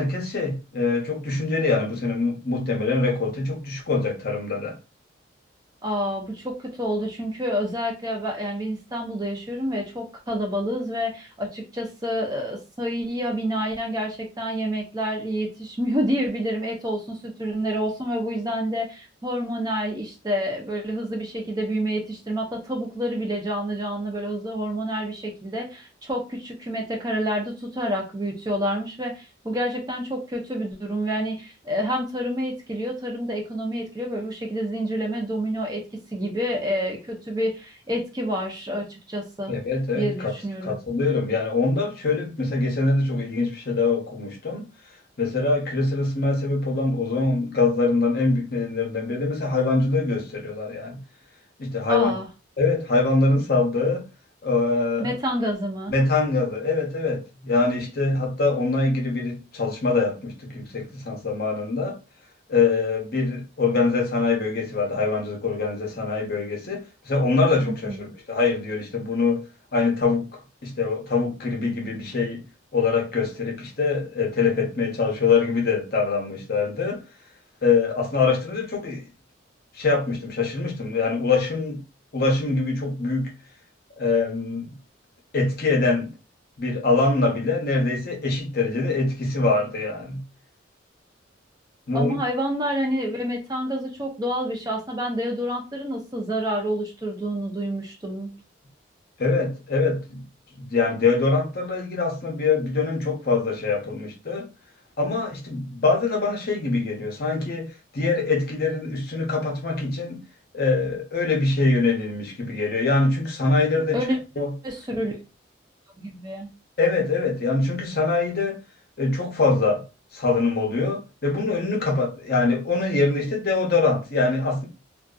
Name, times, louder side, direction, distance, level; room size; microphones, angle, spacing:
voice 1, 0.0-4.7 39.5-40.3 40.6-44.7 45.2-51.0 51.6-52.1 52.6-54.1 54.4-55.1 55.9-62.0 62.5-69.4 69.7-72.4 72.7-77.0 77.6-79.0 79.7-81.8 82.1-83.3 84.0-84.7 85.3-86.1 86.6-90.3 91.9-92.2 99.2-100.2 100.6-104.5 105.0-110.2 110.5-114.0 114.4-114.5 116.8-118.6 119.0-119.8 120.1-124.7, left 3 dB, 50° left, 0.6 m, -24 dB
voice 2, 5.8-35.8 36.1-39.6 39.9-40.8 51.9-52.3 55.0-55.9 67.6-68.0 91.9-98.3 113.9-114.2 114.6-115.1 116.0-116.5, equal, 20° right, 0.5 m, -28 dB
2.6 x 2.3 x 2.3 m
head